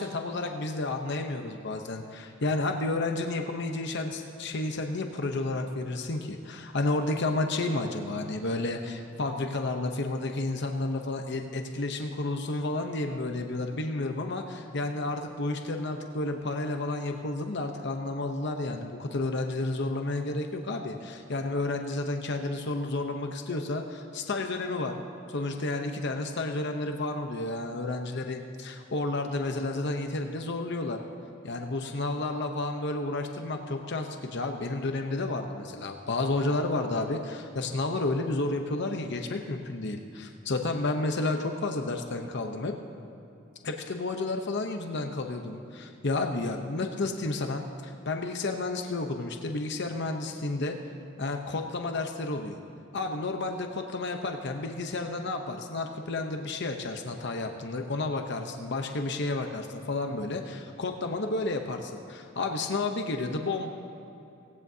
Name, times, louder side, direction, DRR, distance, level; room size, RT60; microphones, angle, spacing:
voice 1, 0.0-25.0 25.3-31.0 31.4-42.8 43.6-50.8 51.2-52.6 52.9-63.7, left 2 dB, 60° left, 4 dB, 0.8 m, -31 dB
18.0 x 16.5 x 2.8 m, 2.8 s
head